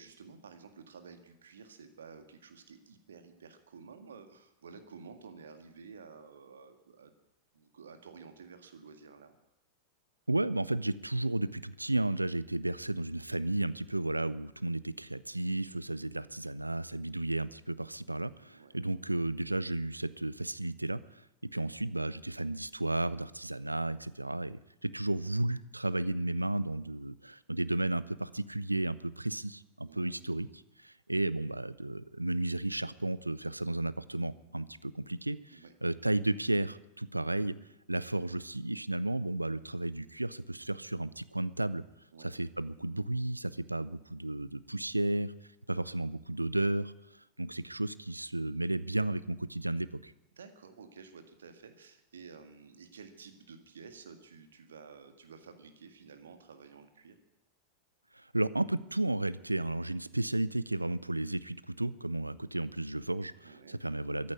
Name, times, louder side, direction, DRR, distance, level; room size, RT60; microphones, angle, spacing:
voice 1, 0.0-7.1 7.5-9.4 18.5-18.8 29.8-30.1 35.5-35.7 42.1-42.3 50.3-57.2 63.4-63.8, right 5 dB, 65° right, 7 dB, 1.9 m, -52 dB
voice 2, 10.3-21.2 21.5-37.6 37.9-41.8 42.2-45.3 45.7-46.9 47.4-50.1 58.1-64.3, right 2 dB, 85° right, 17 dB, 0.5 m, -33 dB
14.5 x 10.5 x 9.5 m, 0.89 s
figure-of-eight pair, 90°, 0 cm